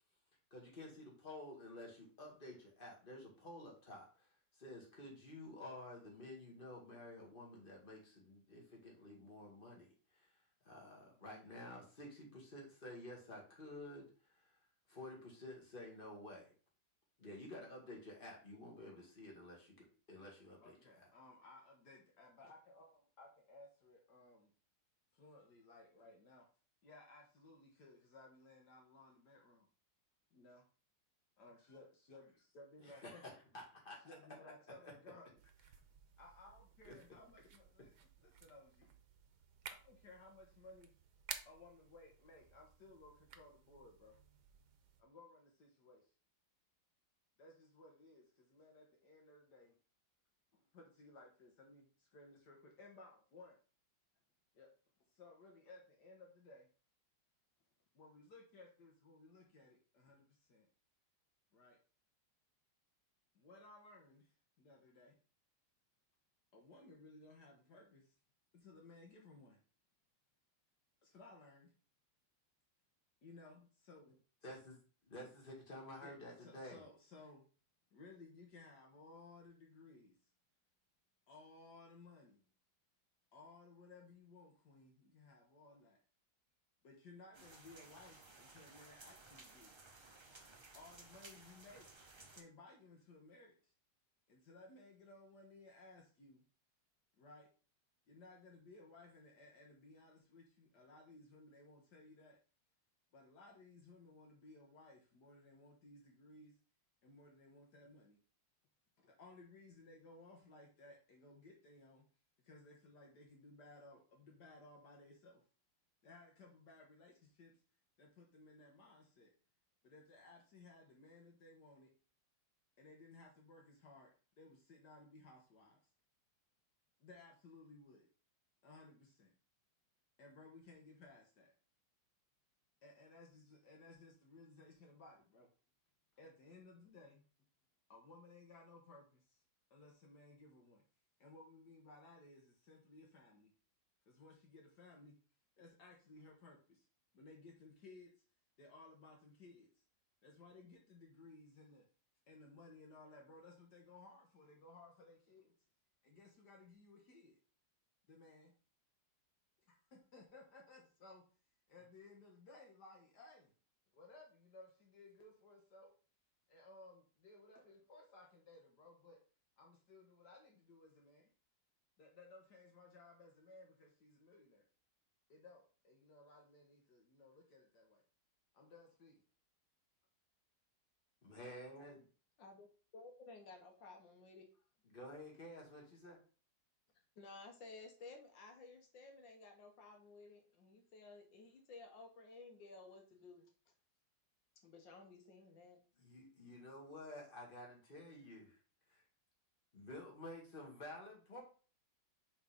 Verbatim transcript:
because you can't see the poll unless you update your app. There's a poll up top. It says, could you or the men you know marry a woman that makes significantly more money? Uh, right now, sixty percent say yes, I could. forty percent say no way. Yeah, you got to update your app. You won't be able to see it unless you get, unless you update okay. your app. Um, I update, uh, but I can um, I can answer it um fluently like right now. Yeah, I absolutely could, because I be laying down alone in the bedroom. You know, um, she'll she'll she'll be like she'll be like something girl. I I don't care how much listen listen O G. I don't care how much money a woman weight make. I'm still gonna control the board, bro. I'm gonna run the situation. That's just what it is. Because, man, at the end of the day, put it to you like this. Let me screen this real quick. Inbox, one. Yep. So, really, at the end of the day, when we look at this, when we look at it one hundred percent, right? What I learned the other day, a woman really don't have a purpose until the man give her one. That's what I learned. You know, so... That's the, that's the second time I heard that today. So, so, so, really, you can have all the degrees, all the money, all the whatever you want, queen. You can have all that. But you're not going to be a wife until a man actually do. All the money you make can't buy you into a marriage. Until that man get on one knee and ask you, right? You're not going to be a wife. And, and, and to be honest with you, a lot of these women, they won't tell you that. But a lot of these women want to be a wife more than they want these degrees and more than they want that money. The only reason they go off like that and go get their own because they feel like they can do bad all, do bad all by themselves. They had a couple bad relationships that put them in that mindset. But if they actually had the man that they wanted and they didn't have to work as hard, they would sit down and be housewives. They absolutely would, one hundred percent. And bro, we can't get past that. And, and that's just and that's just the realization about it, bro. At the end of the day, a woman ain't got no purpose unless a man give her one. And what we mean by that is it's simply a family. Because once you get a family, that's actually her purpose. When they get them kids, they're all about them kids. That's why they get the degrees and the and the money and all that, bro. That's what they go hard for. They go hard for their kids. And guess who got to give you a kid? The man. So at the end of the day, like, hey, whatever, you know, she did good for herself and um did whatever. Of course I can date her, bro, but I'm still do what I need to do as a man. That that don't change my job as a man because she's a millionaire. It don't. And you know, a lot of men need to, you know, look at it that way. I'm done speaking. Man. I ain't got no problem with it. Go ahead, Cass, what you said? No, I said Stedman. I hear Stedman ain't got no problem with it. And he tell he tell Oprah and Gail what to do. But y'all don't be seeing that. You you know what? I gotta tell you, Milt makes some valid points.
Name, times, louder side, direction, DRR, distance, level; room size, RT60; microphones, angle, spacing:
voice 1, 0.5-4.3 4.5-10.3 10.6-14.6 14.9-16.5 17.2-21.1 33.0-34.0 36.8-36.9 74.4-74.8 75.0-76.8 181.2-182.1 184.9-186.2 196.0-198.6 198.9-199.0 199.7-201.4, left 1 dB, 30° left, -1 dB, 2.1 m, -52 dB
voice 2, 20.6-24.5 25.1-26.5 26.8-29.7 30.3-30.6 31.4-32.2 32.6-33.2 34.0-35.4 36.2-37.9 38.2-38.9 39.7-40.9 41.5-44.2 45.0-46.1 47.4-49.8 50.5-53.6 54.5-54.7 55.1-56.7 57.9-60.7 61.5-61.8 63.4-65.2 66.5-68.2 68.5-69.6 71.0-71.7 73.2-74.2 76.0-77.4 77.9-80.3 81.3-82.5 83.3-86.0 86.8-89.7 90.7-91.9 92.3-93.7 94.3-96.4 97.2-97.5 98.1-102.4 103.1-106.6 107.0-108.2 109.0-112.0 112.4-115.4 116.0-117.6 118.0-119.3 119.8-121.9 122.8-124.1 124.4-125.8 127.0-128.1 128.6-129.3 130.2-131.5 132.8-135.5 136.2-137.2 137.9-139.4 139.7-140.8 141.2-143.5 144.1-145.2 145.6-146.9 147.1-148.1 148.6-149.7 150.2-151.9 152.3-155.5 156.0-157.4 158.1-158.5 159.7-161.2 161.7-163.5 163.9-165.9 166.5-169.2 169.6-171.3 172.0-174.6 175.3-178.0 178.5-179.2, left 2 dB, 65° left, 1 dB, 1.7 m, -60 dB
sound 1, 35.4-45.0, right 8 dB, 70° right, 1.3 m, -56 dB
sound 2, 87.3-92.4, right 3 dB, 30° right, 0.5 m, -59 dB
voice 3, 182.9-184.5 187.2-193.5 194.6-195.8, left 3 dB, 85° left, 5 dB, 1.8 m, -56 dB
5.9 x 4.0 x 5.0 m, 0.37 s
omnidirectional pair, 2.0 m